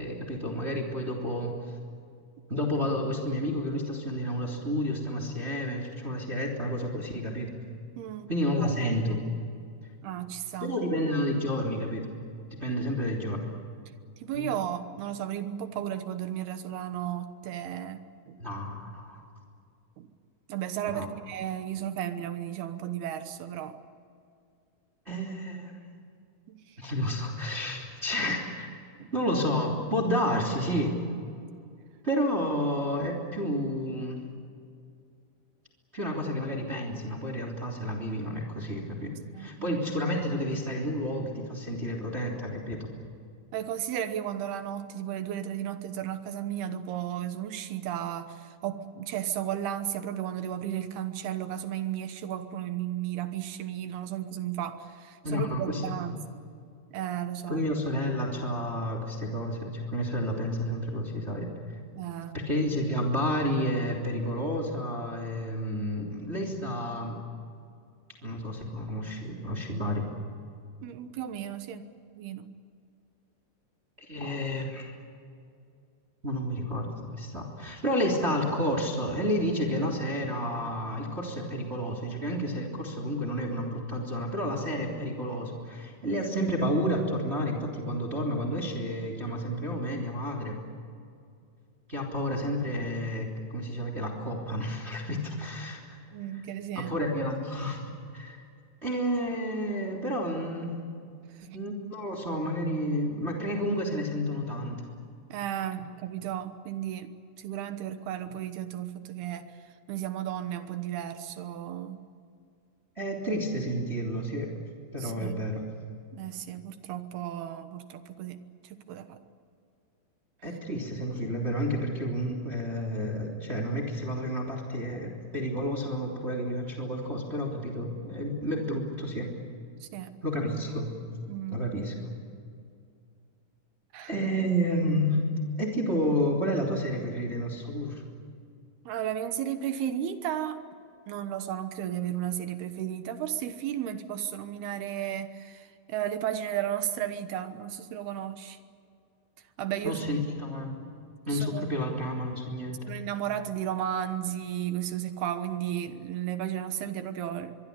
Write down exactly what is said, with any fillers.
ehm, capito, magari poi dopo dopo vado da questo mio amico che lui sta studiando in aula studio, stiamo assieme, ci facciamo una sigaretta, una cosa così, capito? Mm. Quindi non la sento. Ah, ci sta. Però dipende dai giorni, capito? Dipende sempre dai giorni. Tipo io, non lo so, avrei un po' paura tipo a dormire da sola la notte. No, Vabbè, sarà no, perché no. io sono femmina, quindi diciamo un po' diverso, però. Eh, non lo so. Cioè, non lo so, può darsi, sì, però è più, più una cosa che magari pensi, ma poi in realtà se la vivi non è così, capito? Poi sicuramente tu devi stare in un luogo che ti fa sentire protetta, capito? Eh, considera che io quando la notte, tipo le due, le tre di notte, torno a casa mia dopo che sono uscita, ho- cioè sto con l'ansia proprio quando devo aprire il cancello, casomai mi esce qualcuno che mi, mi rapisce, mi- non lo so che cosa mi fa. Sono No, proprio ma con questo l'ansia. Eh, lo pure so. mia sorella ha queste cose, cioè mia sorella pensa sempre così, sai? Eh, Perché lei dice che a Bari è pericolosa, e, mm, lei sta, non so se conosci, conosci Bari. mm, più o meno, sì. Meno. E, ma non mi ricordo dove sta. Però lei sta al corso e lei dice che la sera il corso è pericoloso, dice che anche se il corso comunque non è una brutta zona, però la sera è pericoloso. E lei ha sempre paura a tornare, infatti quando torna, quando esce, chiama sempre o me, mia madre, che ha paura sempre, come si diceva, che l'accoppano, capito? Mm, che sì. Ha paura che l'accoppano. Eh, però mm, non lo so, magari, ma perché comunque se ne sentono tante. Eh, capito? Quindi sicuramente per quello, poi ti ho detto col fatto che noi siamo donne è un po' diverso. È triste sentirlo, sì, però è Sì, vero. eh sì, purtroppo, purtroppo così, c'è poco da fare. È triste sentirlo, è vero, anche perché comunque, eh, cioè, non è che se vado in una parte pericolosa non ho paura che mi facciano qualcosa, però, capito, è, è brutto, sì. Sì. Lo capisco, lo Mm. capisco. E, e tipo, qual è la tua serie preferita in assoluto? Allora, la mia serie preferita, non lo so, non credo di avere una serie preferita. Forse i film ti posso nominare eh, Le pagine della nostra vita, non so se lo conosci. Vabbè, io L'ho sono, sentita, ma non so sono- proprio la trama, non so sono niente. innamorata di romanzi, queste cose qua, quindi Le pagine della nostra vita è proprio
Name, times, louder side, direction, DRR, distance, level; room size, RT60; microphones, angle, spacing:
voice 1, 0.0-1.5 2.5-7.5 8.3-9.2 10.6-12.0 12.5-13.4 14.3-14.6 18.4-19.2 20.9-21.1 25.1-25.8 26.8-28.8 29.1-31.0 32.0-34.2 35.9-42.9 55.2-55.8 57.5-61.5 62.3-67.2 68.2-70.1 74.0-74.9 76.2-90.6 91.9-96.0 96.7-98.4 98.8-100.7 101.4-104.8 113.0-114.5 114.9-115.6 120.4-129.3 130.2-130.9 131.5-132.1 134.1-135.3 135.6-138.0 149.8-150.8 151.2-152.8, equal, 15° right, 0 dB, 2.8 m, -30 dB
voice 2, 8.0-8.3 10.0-10.7 14.2-18.4 20.0-20.1 20.5-23.8 26.5-26.8 29.0-29.1 31.4-31.5 39.0-39.8 43.5-56.2 56.9-57.7 62.0-62.3 70.8-71.9 72.2-72.5 96.1-97.0 105.3-107.1 107.4-109.6 109.9-112.0 115.0-115.4 116.1-119.2 129.8-130.2 131.3-131.6 133.9-134.1 138.9-140.6 141.1-148.6 149.6-150.1 151.3-151.7 152.8-157.6, right 11 dB, 70° right, 9 dB, 2.8 m, -34 dB
24.0 x 23.5 x 8.5 m, 2.3 s
omnidirectional pair, 5.5 m